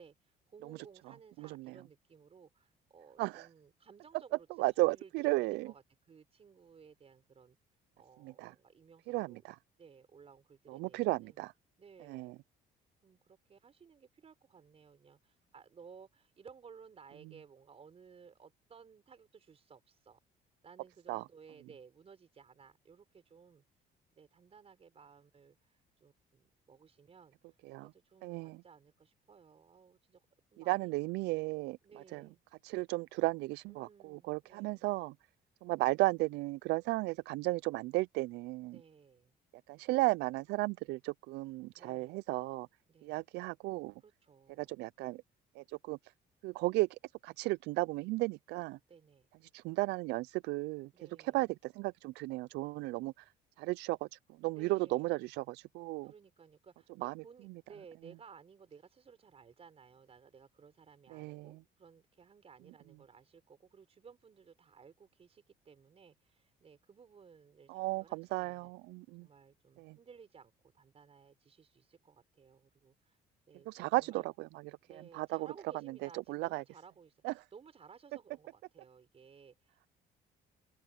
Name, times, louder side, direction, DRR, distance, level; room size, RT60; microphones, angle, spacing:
voice 1, 0.0-4.5 4.7-7.6 8.0-9.4 9.8-11.4 11.8-12.4 13.0-20.2 20.6-23.6 24.2-27.4 27.8-30.3 30.5-30.9 31.8-32.4 33.7-34.9 38.7-39.4 41.8-42.2 42.9-43.3 44.0-44.7 48.9-49.3 50.9-51.5 54.5-55.2 56.0-68.7 69.2-73.2 73.5-74.3 74.8-79.9, right 6 dB, 35° right, 5.2 m, -58 dB
voice 2, 1.4-1.7 3.2-3.5 4.6-5.7 8.2-8.5 9.1-9.6 10.7-11.5 12.1-12.3 21.1-21.2 27.7-27.9 28.2-28.6 30.7-31.8 32.1-32.2 32.6-35.1 35.6-38.8 39.7-42.7 43.0-43.9 44.6-45.2 45.6-46.0 46.4-46.9 47.2-48.8 49.5-50.9 51.2-53.2 53.6-56.1 57.0-57.1 61.1-61.6 67.7-69.3 69.8-69.9 73.7-74.5 75.1-75.5 76.3-76.6 77.2-77.3, right 21 dB, 85° right, 0.4 m, -34 dB
open air
cardioid pair, 110°, 17 cm